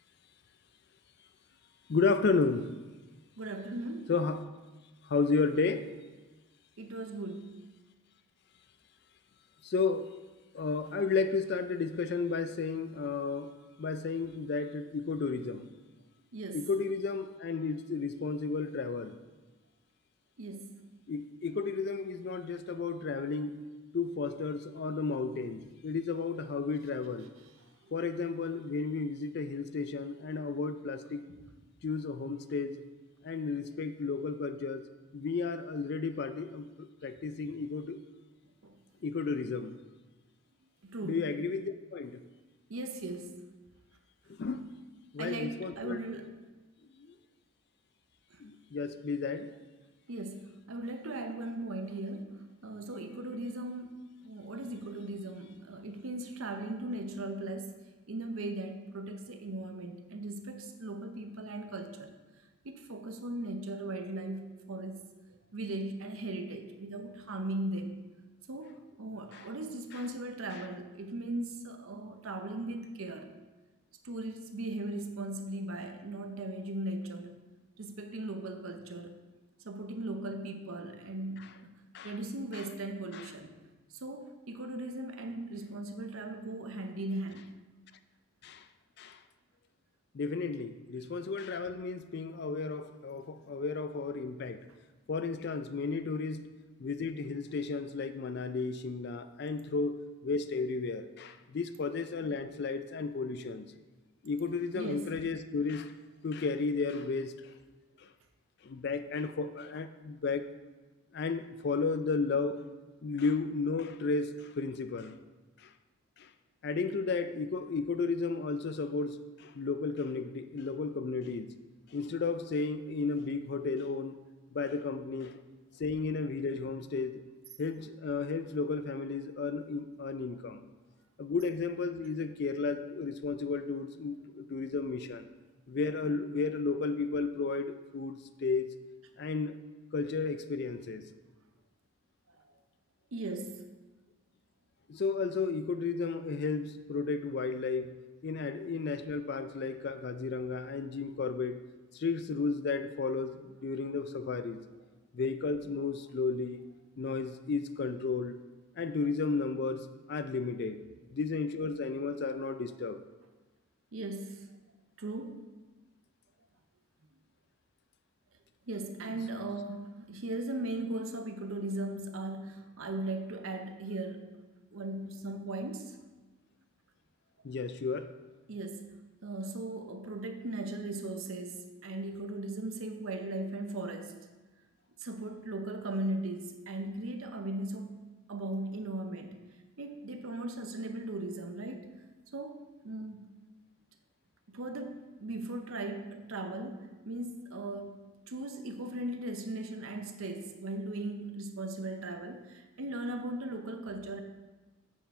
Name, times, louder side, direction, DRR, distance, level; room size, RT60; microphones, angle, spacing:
voice 1, 1.9-2.7 4.1-4.4 5.0-5.9 9.6-10.1 10.5-13.5 13.8-15.7 16.5-19.1 21.1-23.6 23.9-27.3 27.9-31.2 31.8-32.8 33.2-34.8 35.1-38.0 39.0-39.8 41.0-42.2 44.4-44.7 45.1-46.0 48.4-49.5 69.3-69.5 69.9-70.0 81.9-82.1 82.5-82.7 83.1-83.3 88.4-88.6 89.0-89.2 90.1-94.6 95.1-96.5 96.8-103.7 104.2-105.9 106.2-107.5 108.6-110.5 111.1-112.6 113.0-115.2 116.2-116.3 116.6-121.5 121.9-124.2 124.5-125.4 125.8-127.2 127.6-130.6 131.2-135.3 135.7-138.7 139.2-139.6 139.9-141.1 144.9-147.9 148.2-151.6 151.9-154.6 155.1-156.6 157.0-158.4 158.8-160.8 161.1-163.0 177.4-178.1, left 4 dB, 50° left, 10 dB, 0.4 m, -33 dB
voice 2, 3.4-4.1 6.8-7.6 16.3-16.7 20.4-20.8 27.8-27.9 38.6-38.7 40.8-41.3 42.7-43.5 45.2-46.4 48.3-48.4 50.1-54.0 54.2-57.8 58.1-62.1 62.6-65.0 65.5-68.0 68.5-73.3 74.0-77.4 77.8-79.2 79.6-81.8 82.0-83.6 84.0-87.5 91.0-91.1 104.7-105.2 142.4-142.5 143.1-143.7 148.4-148.5 163.9-164.5 165.0-165.4 168.7-174.3 174.7-176.0 178.5-178.9 179.2-184.1 185.0-188.0 188.3-189.4 189.8-191.9 192.3-192.6 192.8-193.3 194.5-204.2, right 2 dB, 80° right, 6 dB, 0.7 m, -38 dB
9.0 x 4.6 x 4.2 m, 1.2 s
head